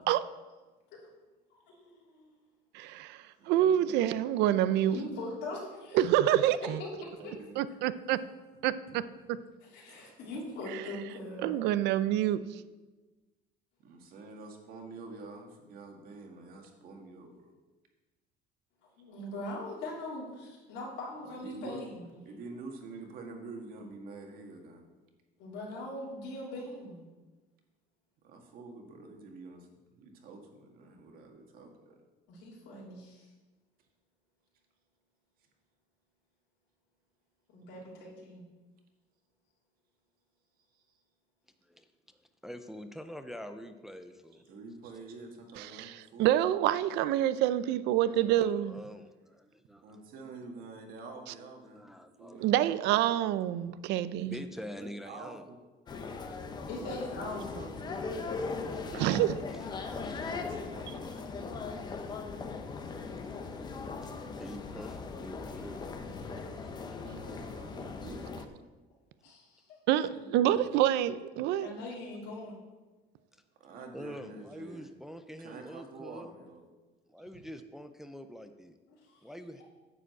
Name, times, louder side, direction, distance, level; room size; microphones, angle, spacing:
voice 1, 1.5-2.3 4.8-6.0 6.6-7.3 9.6-11.6 19.0-22.3 25.4-27.1 32.3-33.3 37.5-38.5 56.7-57.6 69.2-69.8 71.6-72.6 78.9-79.3, left 2 dB, 80° left, 3.3 m, -41 dB
voice 2, 2.7-5.0 5.9-6.8 7.6-8.2 8.6-8.7 11.4-12.4 45.6-45.9 46.2-48.8 52.4-54.4 58.9-59.4 67.1-67.2 69.9-71.7, right 12 dB, 80° right, 0.5 m, -27 dB
voice 3, 3.4-3.8 4.1-4.5 6.9-7.7 8.9-9.0 13.8-17.5 21.2-21.8 22.3-24.8 28.2-32.0 37.7-37.9 40.7-41.0 44.4-46.3 46.7-46.8 49.8-51.9 52.2-52.5 54.8-55.6 56.5-58.2 60.1-61.0 67.1-68.2 70.1-70.7 73.6-74.8 75.4-76.7, right 3 dB, 60° right, 1.8 m, -47 dB
voice 4, 42.4-44.4 48.1-50.0 51.4-52.4 54.2-55.4 58.9-59.1 59.5-59.6 60.0-60.3 64.4-65.8 66.2-66.3 66.9-67.0 73.9-76.3 77.1-78.8 79.2-79.6, equal, ahead, 0.4 m, -46 dB
Train station ambience., 55.9-68.4, left 4 dB, 25° left, 0.7 m, -39 dB
9.8 x 5.1 x 7.9 m
cardioid pair, 170°, 17 cm